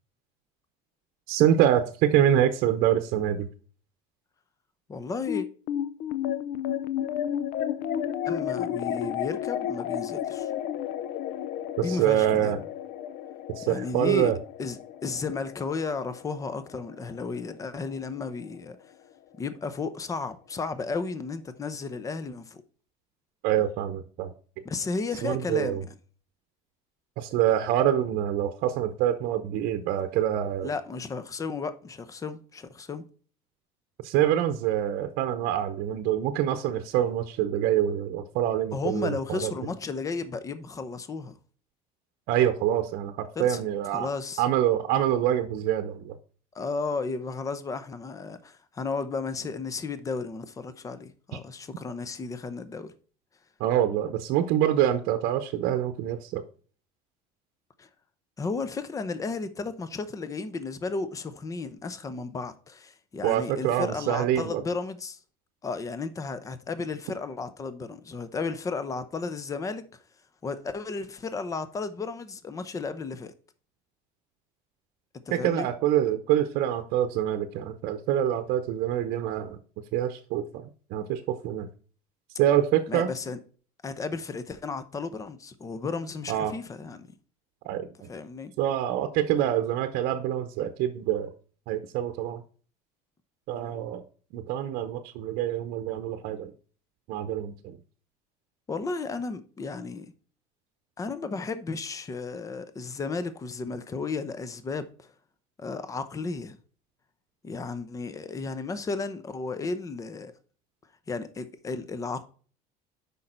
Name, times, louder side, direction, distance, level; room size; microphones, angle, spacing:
voice 1, 1.3-3.5 11.8-12.6 13.6-14.4 23.4-24.3 25.2-25.8 27.2-30.7 34.0-39.5 42.3-44.1 44.4-46.1 53.6-56.4 63.2-64.6 75.3-79.6 79.9-80.6 80.9-81.7 82.4-83.1 86.3-86.5 87.6-88.1 88.6-91.3 91.7-92.4 93.5-94.0 94.3-96.5 97.1-97.8, right 11 dB, 65° right, 0.8 m, -25 dB
voice 2, 4.9-5.5 8.3-10.5 11.8-12.5 13.6-14.3 14.6-18.8 19.4-22.6 24.6-25.9 30.6-33.1 38.7-41.3 43.4-43.6 43.9-44.5 46.5-52.9 57.8-57.9 58.4-65.2 65.6-70.0 70.4-73.3 75.3-75.7 82.9-83.4 83.8-87.1 88.1-88.5 98.7-100.1 101.0-105.1 105.6-106.6 107.4-110.3 111.1-112.2, left 4 dB, 20° left, 0.7 m, -34 dB
sound 1, 5.3-17.9, left 10 dB, 60° left, 0.5 m, -32 dB
6.4 x 5.4 x 4.3 m
cardioid pair, 135°, 16 cm